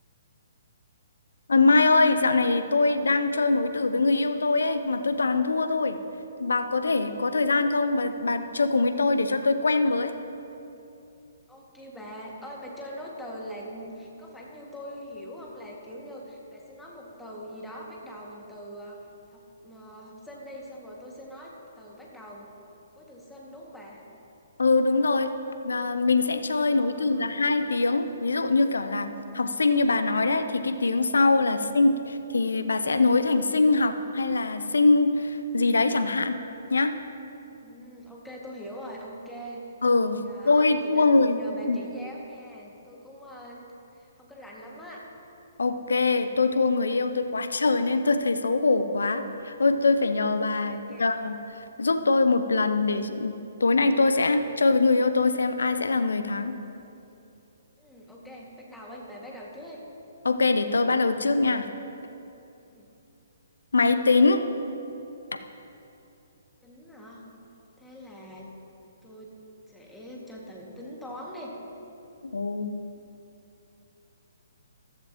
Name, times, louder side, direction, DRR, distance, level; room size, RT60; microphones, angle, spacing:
voice 1, 1.5-6.0 6.4-10.1 24.6-25.3 25.6-29.1 29.3-36.4 36.7-36.9 39.8-40.2 40.5-41.4 41.7-41.8 45.6-51.4 51.8-53.3 53.6-56.5 60.2-61.7 63.7-64.4 72.2-72.8, left 3 dB, 65° left, 10 dB, 0.8 m, -23 dB
voice 2, 11.5-19.0 19.3-22.5 23.0-24.0 26.7-27.4 37.6-39.6 40.2-43.7 43.9-45.1 50.6-51.1 57.8-59.8 62.7-62.9 66.6-67.2 67.8-68.5 69.0-69.4 69.7-71.6, equal, 5° left, -4 dB, 2.1 m, -43 dB
14.5 x 14.0 x 3.0 m, 2.8 s
figure-of-eight pair, 125°, 0 cm